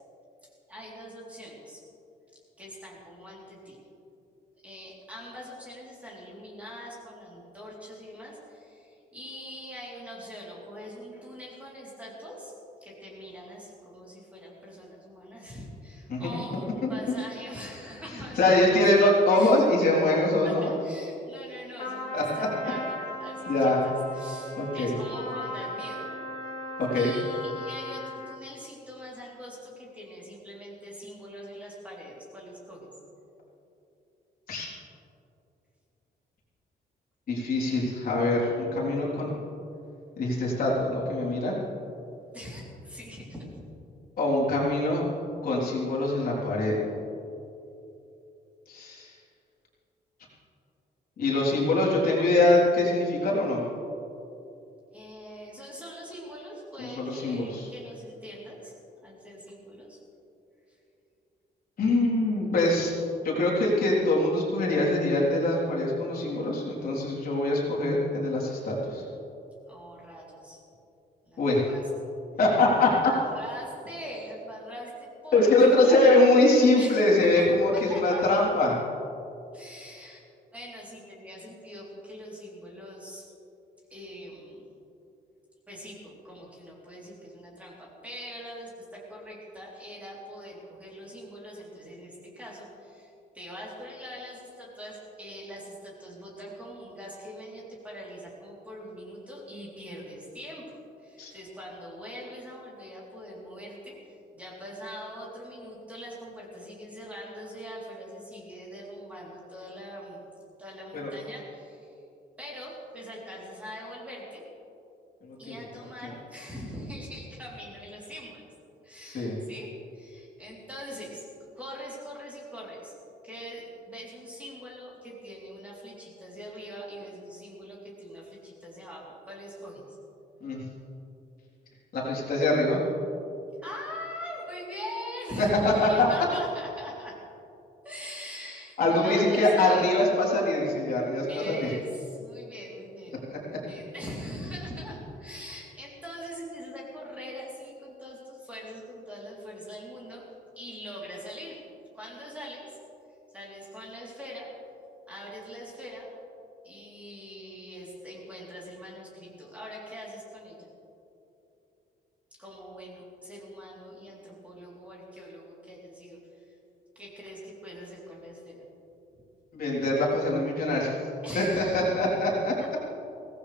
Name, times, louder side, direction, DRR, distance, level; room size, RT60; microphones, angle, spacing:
voice 1, 0.7-1.8 2.6-3.8 4.6-12.5 12.8-19.6 20.4-26.2 26.9-32.9 37.7-37.8 42.3-43.7 54.9-58.7 59.0-60.0 60.7-60.8 69.7-70.6 71.3-71.9 72.8-76.2 76.8-78.2 79.5-80.2 80.5-83.3 83.9-84.7 85.7-110.2 110.6-112.0 112.4-114.4 115.4-118.4 118.8-119.7 119.9-121.2 121.6-122.9 123.2-130.0 133.6-137.2 137.8-140.1 141.3-150.2 150.6-151.6 151.9-152.8 153.3-154.5 155.1-156.1 156.6-160.7 162.4-166.4 167.0-168.6 171.2-172.0, equal, 10° right, -6 dB, 3.6 m, -42 dB
voice 2, 18.4-20.7 22.1-22.2 23.4-23.8 24.6-24.9 26.8-27.1 34.5-34.7 37.3-39.4 40.2-41.6 44.2-45.1 45.4-46.8 48.7-49.1 51.2-53.7 56.8-57.7 61.8-62.9 63.2-69.0 71.4-71.6 72.4-72.9 75.3-78.8 101.2-101.3 110.9-111.1 115.2-115.5 116.0-116.1 119.1-119.4 130.4-130.6 131.9-132.8 135.4-136.1 138.8-141.7 143.3-143.6 169.5-171.0 171.4-172.5, left 2 dB, 55° left, -5 dB, 3.8 m, -23 dB
Trumpet, 21.8-28.5, left 1 dB, 35° left, 3.0 m, -37 dB
23.0 x 17.5 x 3.4 m, 2.8 s
wide cardioid pair, 175°, 17 cm